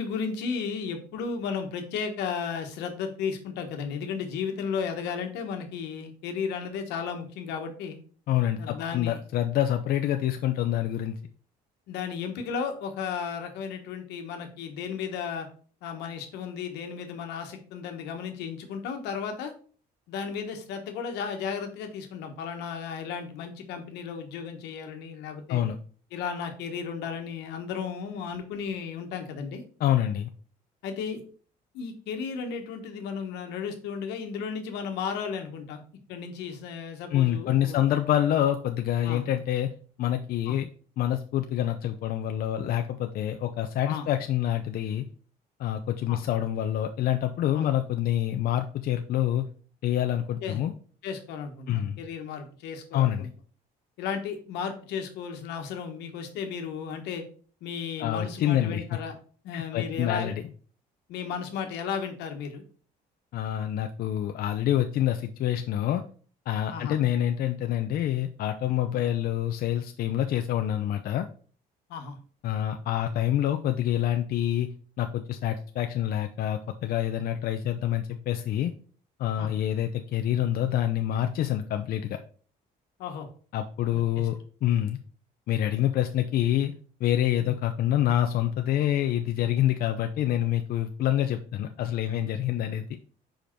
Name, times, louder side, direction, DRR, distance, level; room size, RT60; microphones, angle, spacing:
voice 1, 0.0-8.0 8.6-9.2 11.9-15.5 15.8-19.5 20.1-25.6 26.1-29.6 30.8-31.2 31.7-35.8 36.1-37.8 39.0-39.2 40.5-40.6 43.9-44.1 46.1-46.2 47.5-47.7 50.4-50.6 51.0-53.3 54.0-57.2 57.6-59.2 59.4-60.3 61.1-62.6 66.7-67.0 71.9-72.2 79.4-79.5 83.0-83.3 83.9-84.3 87.4-87.5, left 6 dB, 90° left, 5 dB, 1.4 m, -34 dB
voice 2, 8.3-11.2 25.5-25.8 29.8-30.3 37.1-39.7 40.0-40.7 41.0-45.0 45.6-49.5 49.8-50.7 51.7-52.0 52.9-53.3 58.0-58.8 59.5-60.3 63.3-66.0 66.5-71.3 72.4-74.7 75.0-78.7 79.2-82.2 83.5-85.0 85.5-86.7 87.0-92.9, left 11 dB, 60° left, 7 dB, 0.6 m, -27 dB
5.1 x 5.0 x 4.5 m, 0.43 s
cardioid pair, 110°, 17 cm